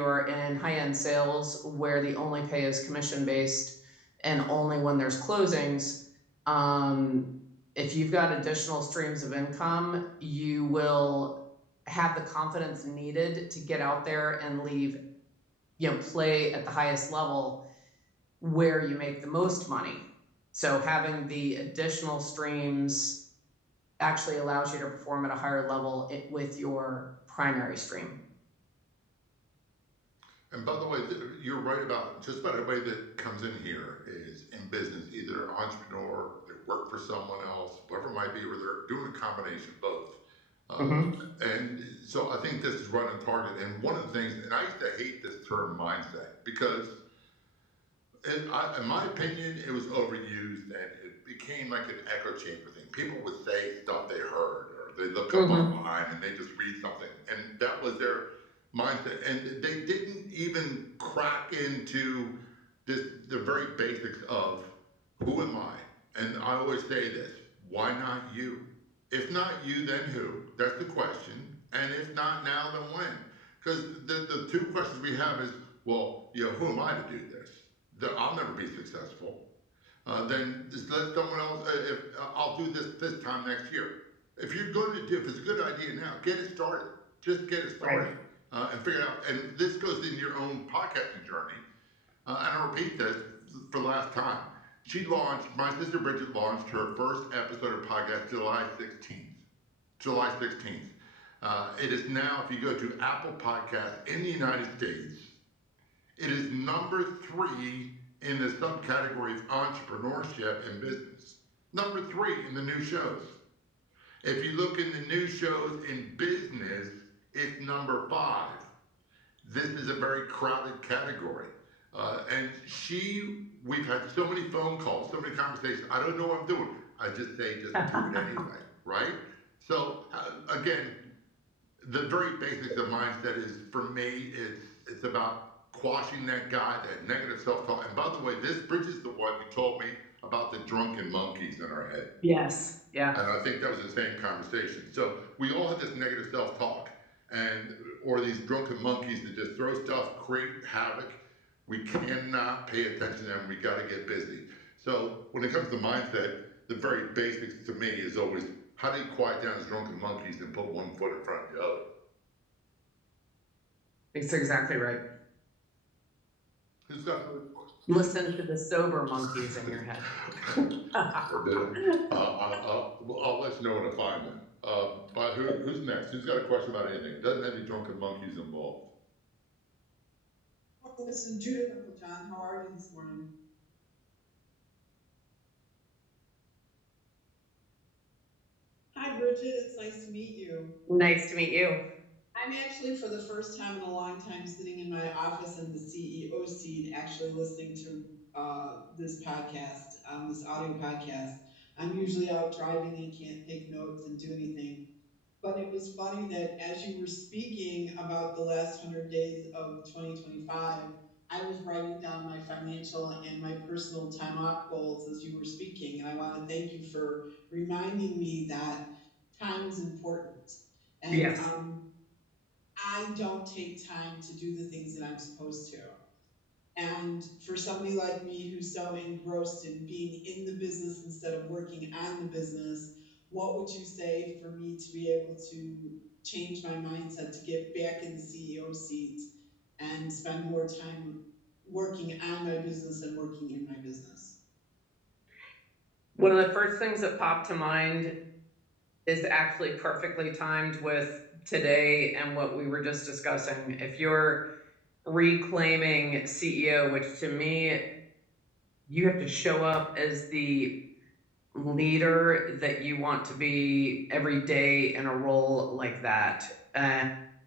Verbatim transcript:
or in high-end sales where the only pay is commission-based and only when there's closings, um, if you've got additional streams of income, you will have the confidence needed to get out there and leave, you know, play at the highest level where you make the most money. So having the additional streams actually allows you to perform at a higher level with your primary stream. And by the way, you're right about just about everybody that comes in here is in business, either an entrepreneur, they work for someone else, whatever it might be, or they're doing a combination of both. Um, mm-hmm. And so I think this is right on target. And one of the things, and I used to hate this term mindset because in, I, in my opinion, it was overused and it became like an echo chamber thing. People would say stuff they heard or they look up mm-hmm. online and they just read something. And that was their mindset. And they didn't even crack into this, the very basics of who am I? And I always say this, why not you? If not you, then who? That's the question. And if not now, then when? Because the, the two questions we have is, well, you know, who am I to do this? That I'll never be successful. Uh, then just let someone else, uh, if uh, I'll do this this time next year. If you're going to do, if it's a good idea now, get it started. Just get it started right. uh, and figure it out. And this goes in your own podcasting journey. Uh, and I'll repeat this for the last time. She launched, my sister Bridget launched her first episode of podcast July sixteenth. July sixteenth. Uh, it is now, if you go to Apple Podcasts in the United States, it is number three in the subcategory of entrepreneurship and business. Number three in the new shows. If you look in the new shows in business, it's number five. This is a very crowded category. Uh, and she, we've had so many phone calls, so many conversations. I don't know what I'm doing. I just say, just do it anyway, right? So uh, again, the very basics of mindset is, for me, it's it's about quashing that guy, that negative self-talk. And by the way, this bridges the one you told me about the drunken monkeys in our head. Yes, yeah. And I think that was the same conversation. So we all have this negative self-talk, and or these drunken monkeys that just throw stuff, create havoc. We cannot pay attention to them. We got to get busy. So when it comes to mindset, the very basics to me is always, how do you quiet down these drunken monkeys and put one foot in front of the other? It's exactly right. Who's got Listen to the sober monkeys in your head. uh, I'll, I'll, I'll let you know when to find them. Uh, but who, who's next? Who's got a question about anything? It doesn't have any drunken monkeys involved. Listen, Judith, Uncle John, how are you this morning? Hi, Bridget. It's nice to meet you. Nice to meet you. I'm actually, for the first time in a long time, sitting in my office in the C E O seat, actually listening to uh, this podcast, um, this audio podcast. I'm usually out driving and can't take notes and do anything. But it was funny that as you were speaking about the last one hundred days of twenty twenty-five, I was writing down my financial and my personal time off goals as you were speaking. And I want to thank you for reminding me that time is important. And yes. um, I don't take time to do the things that I'm supposed to. And for somebody like me who's so engrossed in being in the business instead of working on the business, what would you say for me to be able to change my mindset to get back in the C E O seat and spend more time working on my business and working in my business? One of the first things that popped to mind is actually perfectly timed with today and what we were just discussing. If you're reclaiming C E O, which to me, you have to show up as the leader that you want to be every day in a role like that. And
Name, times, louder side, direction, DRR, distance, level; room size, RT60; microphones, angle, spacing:
voice 1, 0.0-3.6 4.2-5.9 6.5-7.2 7.8-11.3 11.9-15.0 15.8-17.5 18.4-20.0 20.5-23.1 24.0-27.0 27.3-28.1 40.8-41.1 55.3-55.7 87.8-88.0 127.7-128.1 142.2-143.2 164.1-165.0 167.9-170.0 170.6-170.7 170.9-171.2 171.7-172.0 190.9-191.8 221.1-221.3 245.4-245.5 246.2-248.1 249.1-251.1 251.5-254.4 255.1-257.8 258.9-260.7 261.5-267.0, right 1 dB, 5° right, 0 dB, 0.5 m, -29 dB
voice 2, 30.5-40.0 40.7-41.0 41.4-46.9 48.2-58.2 58.7-62.5 62.9-64.7 65.2-65.8 66.1-68.6 69.1-75.6 75.9-77.6 77.9-79.4 80.1-83.9 84.4-86.9 87.2-88.1 88.5-91.6 92.3-99.3 100.0-105.3 106.2-107.9 108.2-111.3 111.7-113.3 114.0-117.0 117.3-118.7 119.4-121.5 121.9-123.3 123.6-129.4 129.6-130.9 131.8-135.4 135.7-140.0 140.2-142.1 143.1-146.8 147.3-151.1 151.7-156.4 156.7-158.5 158.8-161.8 166.9-167.6 169.2-170.6 171.3-178.8, right 3 dB, 75° right, 3 dB, 0.6 m, -33 dB
voice 3, 181.0-183.3 188.9-190.7 192.3-204.8 205.4-210.9 211.3-217.2 217.5-219.0 219.4-220.4 221.0-221.8 222.8-225.9 226.8-235.9 236.2-239.1 239.8-241.2 241.6-244.3, right 1 dB, 35° left, -1 dB, 0.9 m, -37 dB
4.3 x 2.3 x 3.2 m, 0.69 s
head